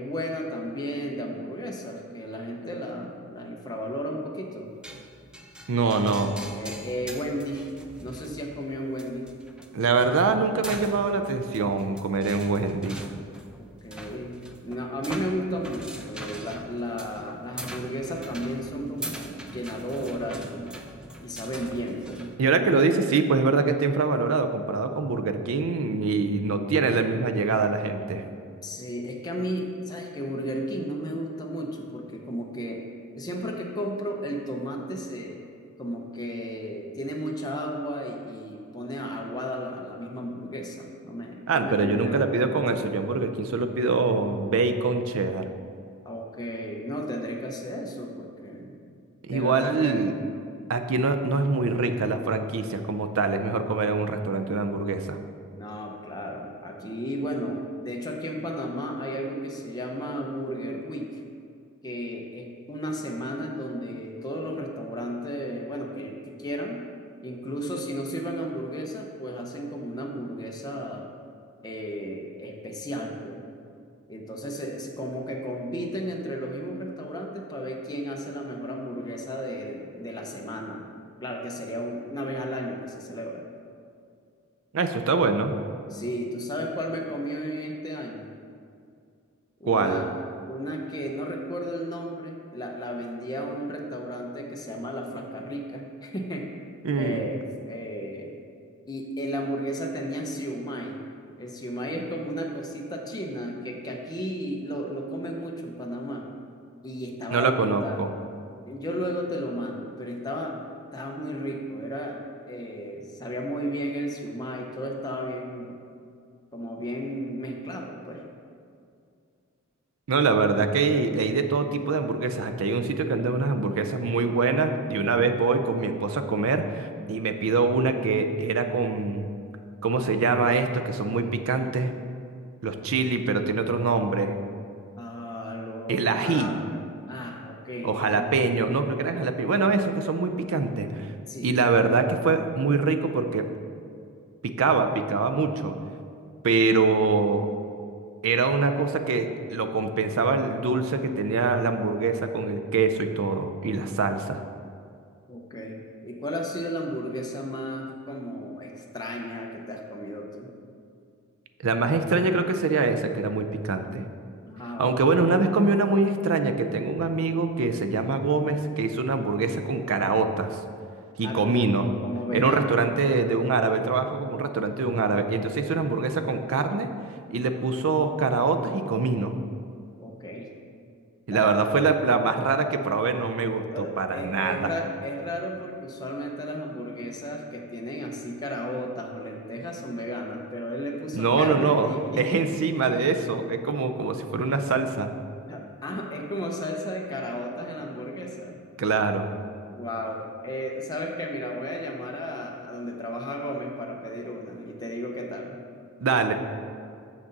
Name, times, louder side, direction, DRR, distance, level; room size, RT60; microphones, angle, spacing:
voice 1, 0.0-4.7 6.5-7.7 8.0-9.3 13.6-20.8 21.2-22.9 28.6-32.8 33.1-35.4 35.8-42.5 46.0-48.7 49.3-50.2 55.6-61.2 61.8-66.8 67.2-71.1 71.6-73.5 74.1-80.9 81.2-83.4 85.9-88.3 89.6-90.1 90.5-96.5 97.0-98.3 98.9-101.0 101.4-106.3 106.8-108.0 108.6-110.6 110.9-112.2 112.5-115.8 116.5-118.2 135.0-136.6 137.1-138.3 141.3-141.6 155.3-160.5 164.4-165.2 171.2-172.8 180.0-180.5 181.3-181.7 183.7-192.4 195.5-198.6 199.7-205.6, equal, 20° left, 0 dB, 0.7 m, -34 dB
sound 1, 4.8-22.3, right 1 dB, 5° right, 0.3 m, -42 dB
voice 2, 5.7-6.4 9.7-13.0 22.4-28.2 41.5-45.4 49.2-50.1 50.7-55.2 84.7-85.5 89.7-90.0 96.8-97.3 107.3-108.1 120.1-129.3 129.8-131.9 132.6-134.4 135.9-136.5 137.8-141.1 141.4-143.5 144.4-145.7 146.4-147.5 148.2-154.4 161.6-164.0 164.8-170.6 171.2-171.9 172.3-176.9 177.3-179.3 181.3-184.7 191.1-195.1 198.8-199.3 206.0-206.3, right 4 dB, 75° right, 9 dB, 0.5 m, -24 dB
6.5 x 6.0 x 3.9 m, 2.3 s
head